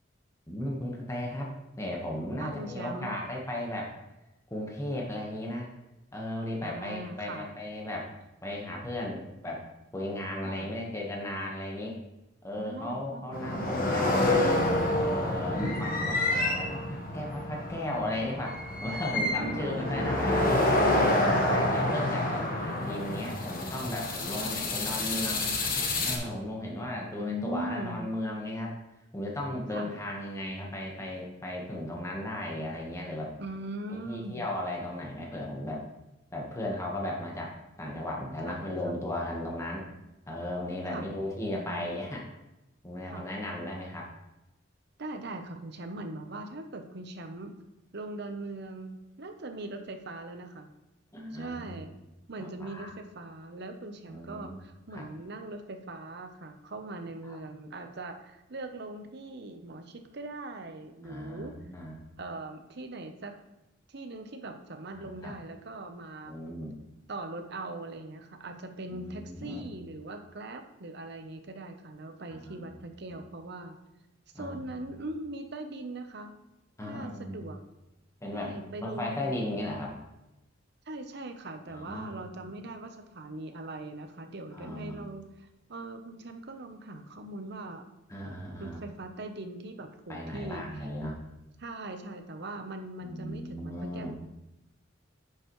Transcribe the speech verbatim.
อืมคุณกระแตครับเนี่ยผมน่าจะค่ะคุณแชมป์มีโอกาสได้ไปแบบกรุงเทพอะไรอย่างนี้นะเออพอดีแบบไปอ่าไปค่ะไปแบบไปหาเพื่อนแบบคุยงานอะไรไม่ได้เจอกันนานอะไรอย่างนี้เอออืเขามเขานัดผมไปเออวัดวัดอะไรนะวัดพระแก้ววัดพระแก้วอะไรนี่ปะเออผมจำชื่อไม่ค่อยได้เออเพื่อนจากสนามบินเนี้ยผมต้องแบบผมลงเห็นเป็นดอนเมืองเออผมลงเห็นว่าดูในตั๋วนะอืมดอนเมืองเนี่ยครับ ผมจะต้องเดินทาค่ะงยังไงครับไปไปไปถึงตรงนั้นได้หรืออะไรเงี้ยหรือแบบอืมีที่เที่ยวมอะไรตรงไหนไหมเผื่อผมแบบแบบเพื่อนเขาก็แบบมาจากต่างจังหวัดแต่นัดมารวมตัวกันตรงนั้นเออวันนี้แบบค่ะไม่รู้ที่จะไปเนี่ยคุณแม่เขาแนะค่ะ นำได้ไหมครับได้ได้ค่ะคุณแชมป์เหมือนแบบว่าถ้าเกิดคุณแชมป์ลงดอนเมืองน่าจะมีรถไฟฟ้าแล้วนะคะอ่ใช่าเหมือนจะมีรถไฟฟ้ารถไฟฟ้าแล้วคุณแชอืมป์ก็มเหมือนครับนั่งรถไฟฟ้าค่ะเข้ามาในเมืองอาจจะเลือกลงที่หมอชิดก็ได้หรืออ่าอ่าเอ่อที่ไหนสักที่หนึ่งที่แบบสามารถลงครับได้แล้วก็มาอืมต่อรถเอาอะไรอย่างเงี้ยค่ะอาจจะเป็นอืแท็กซี่มหรือว่า Grab หรืออะไรอย่างงี้ก็ได้ค่ะแล้วไปอ่ที่วัดพระาแก้วเพราะว่า โซนนั้อ่านอืมมีใต้ดินนะคะอ่ถ้าสะดาวกใช่เป็นแบบไปลงรถไฟใต้ดินอย่างเงี้ยเหรอครับใช่ใช่ค่ะแต่อ๋อว่าเราจำไม่ได้ว่าสถานีอะไรนะคะเดี๋ยวอ๋อ ยังไงเราเออคุณแชมป์ก็ลองหาข้อมูลว่าอ่าอ่าอ่ารถไฟฟ้าใต้ดินที่แบบโผล่ไปไหนที่บ้างอะไรอย่างเงี้ยเนาะใช่ใช่แต่ว่ามันมันจะไม่ถึงวัดพระแก้วอืม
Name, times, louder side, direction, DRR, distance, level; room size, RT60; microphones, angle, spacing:
voice 1, 0.5-4.0 4.5-5.7 6.1-8.1 8.4-9.6 9.9-12.0 12.4-14.5 14.9-20.4 20.9-25.5 26.0-28.7 29.1-33.3 33.9-35.8 36.3-37.5 37.8-39.8 40.3-42.2 42.8-44.1 51.1-51.8 52.4-52.9 54.1-54.6 54.9-55.1 57.2-57.4 61.0-61.9 65.0-65.4 66.2-66.7 68.9-69.8 72.3-72.7 74.3-74.5 76.8-77.4 78.2-80.0 81.7-82.3 84.5-85.1 88.1-88.8 90.1-91.2 93.0-94.1, left 1 dB, 15° left, -2 dB, 1.3 m, -36 dB
voice 2, 2.4-3.2 6.6-7.5 10.4-10.7 12.6-13.4 19.1-20.4 20.9-22.0 24.4-24.6 27.2-28.1 29.7-29.9 33.4-34.5 38.4-39.0 40.9-41.1 41.5-42.1 43.1-43.2 45.0-47.5 47.9-50.7 51.3-51.9 52.3-61.5 62.2-63.4 63.9-66.4 67.1-73.8 74.3-76.4 76.8-77.6 78.3-79.4 80.9-87.9 88.6-90.9 91.6-94.1, right 2 dB, 60° right, 6 dB, 0.9 m, -41 dB
sound 1, 13.3-26.2, left 1 dB, 50° left, 1.3 m, -28 dB
9.8 x 6.6 x 3.2 m, 0.95 s
head